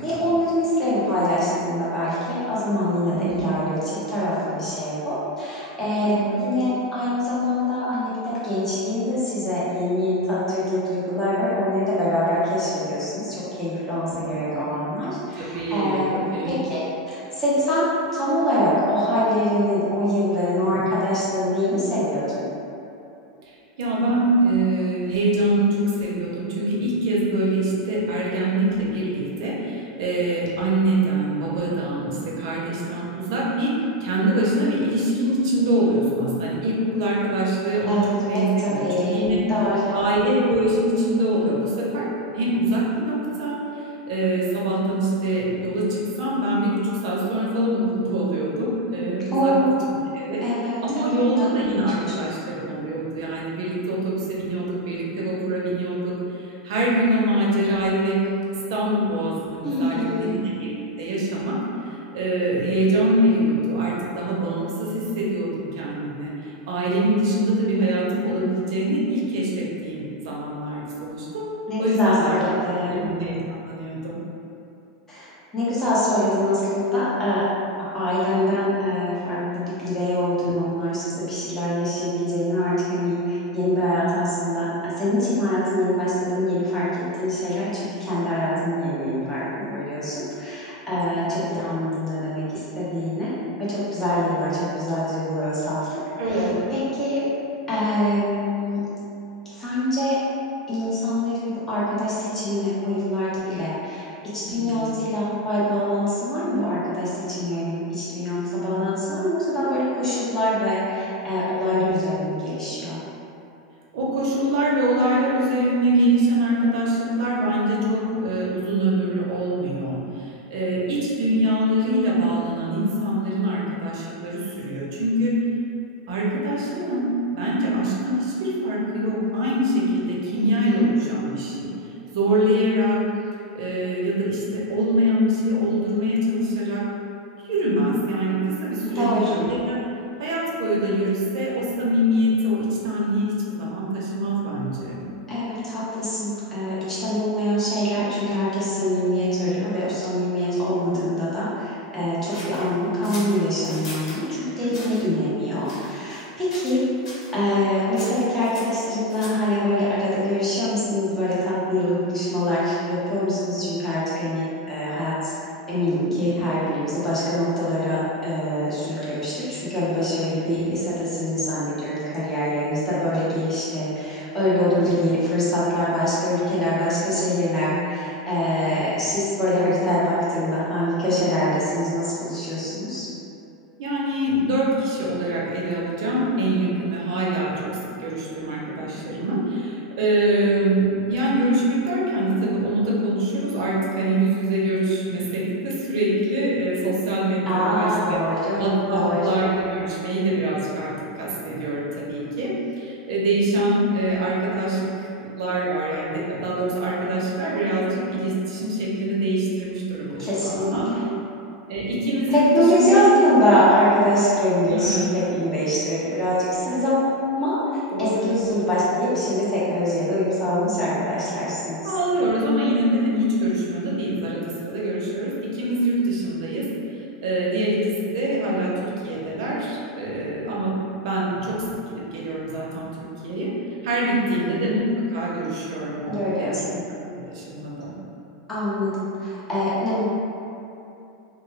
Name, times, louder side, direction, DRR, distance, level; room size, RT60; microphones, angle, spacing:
voice 1, 0.0-16.2 16.4-17.9 18.1-22.5 37.9-39.9 49.3-49.7 50.4-50.8 51.1-51.9 59.6-60.3 71.7-73.0 75.1-75.3 75.5-77.4 77.9-93.3 93.6-96.0 96.3-97.2 97.7-98.8 99.5-100.2 100.7-104.1 104.3-113.0 130.3-130.8 138.9-139.2 145.3-156.8 157.3-165.3 165.7-183.1 197.5-198.6 198.9-199.4 210.2-211.0 212.3-221.8 234.0-234.6 236.1-236.8 238.5-240.1, left 1 dB, 10° left, -11 dB, 0.9 m, -24 dB
voice 2, 3.1-3.5 6.0-6.4 14.1-14.8 15.4-16.5 20.6-20.8 23.4-23.5 23.8-33.7 34.0-38.0 38.3-38.8 39.1-39.4 39.9-42.1 42.3-43.6 44.1-49.5 49.9-50.4 50.8-58.2 58.7-61.6 61.8-71.4 71.8-72.4 72.8-74.2 80.4-80.5 91.1-91.4 96.2-96.6 104.5-104.9 111.6-111.9 113.9-125.3 126.1-127.0 127.3-131.7 132.1-133.0 133.5-136.8 137.4-139.8 140.2-145.0 150.8-151.0 154.6-154.9 166.1-166.4 170.5-170.8 174.5-174.9 183.8-187.5 188.0-198.2 198.6-211.1 211.7-212.4 212.7-213.1 214.7-215.1 217.9-218.3 221.8-226.6 227.2-232.9 233.2-233.5 233.8-234.8 235.1-236.7 237.3-237.9, right 1 dB, 70° right, -4 dB, 0.7 m, -24 dB
sound 1, 152.3-154.2 154.7-155.0 155.6-156.2 156.5-156.8 157.0-157.3 157.9-159.5, left 1 dB, 85° left, 0.8 m, -39 dB
3.0 x 2.1 x 3.1 m, 2.7 s
supercardioid pair, 120°, 3 cm